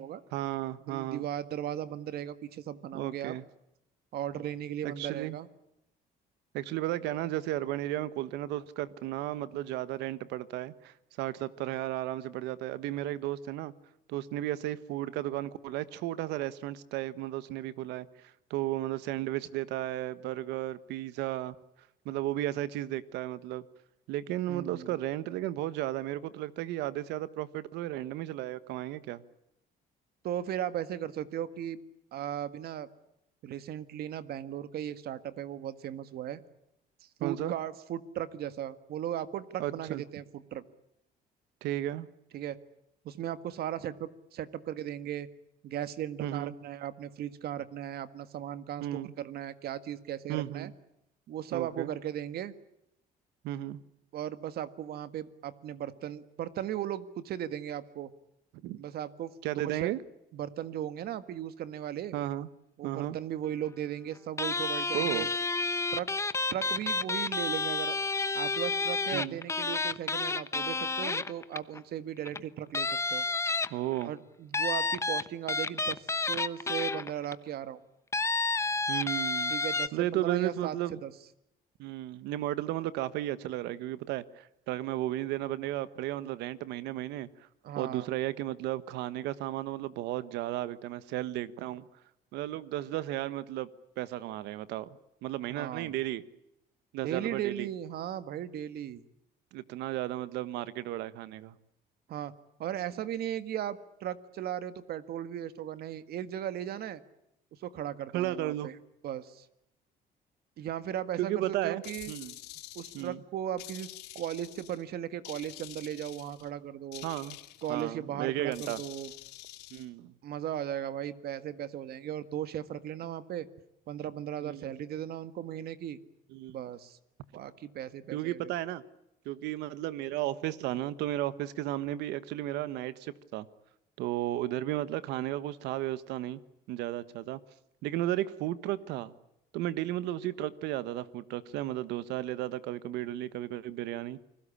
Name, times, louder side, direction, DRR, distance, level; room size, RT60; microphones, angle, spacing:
voice 1, 0.3-1.3 2.9-3.4 4.8-5.4 6.5-13.7 14.1-21.5 22.0-23.6 24.1-29.2 37.2-37.5 39.6-40.0 41.6-42.1 46.2-46.5 48.8-49.1 50.3-50.7 51.5-51.9 53.4-53.8 58.6-58.8 59.4-60.0 62.1-62.5 62.8-63.2 64.9-65.3 69.1-69.4 73.7-74.1 78.9-79.5 79.9-81.0 81.8-87.3 87.8-91.8 92.3-93.7 94.0-94.9 95.2-96.2 96.9-97.7 99.5-101.5 108.1-108.7 111.2-112.3 112.9-113.2 117.0-117.4 117.7-118.8 119.7-120.1 124.4-124.7 126.3-126.7 127.3-127.4 128.1-128.8 129.2-133.5 134.0-136.4 136.7-137.4 137.8-139.1 139.5-144.2, right 14 dB, 90° right, 16 dB, 1.3 m, -34 dB
voice 2, 0.9-3.4 4.1-5.5 24.5-24.9 30.2-31.8 32.1-32.9 33.4-36.4 37.2-40.6 42.3-42.6 43.1-45.3 45.6-50.7 51.3-52.5 54.1-58.1 58.8-59.3 59.6-59.9 60.3-62.2 62.8-65.3 65.9-66.1 66.5-68.0 68.4-73.2 74.0-77.8 79.5-80.8 81.0-81.1 87.6-88.1 95.5-95.9 97.0-99.0 102.1-102.3 102.6-107.0 107.6-108.7 109.0-109.5 110.6-112.1 112.8-117.1 117.6-119.1 120.2-123.5 123.9-126.0 126.5-127.0 127.3-128.5, right 11 dB, 65° right, 13 dB, 1.7 m, -37 dB
sound 1, 64.4-71.8 72.3-72.4 72.7-74.0 74.5-77.3 78.1-79.9, left 3 dB, 15° left, 1.0 m, -30 dB
sound 2, 111.8-113.1 113.6-114.8 115.2-116.5 116.9-117.9 118.5-119.8, left 16 dB, 90° left, 2.2 m, -47 dB
29.5 x 20.5 x 8.6 m, 0.83 s
cardioid pair, 110°, 17 cm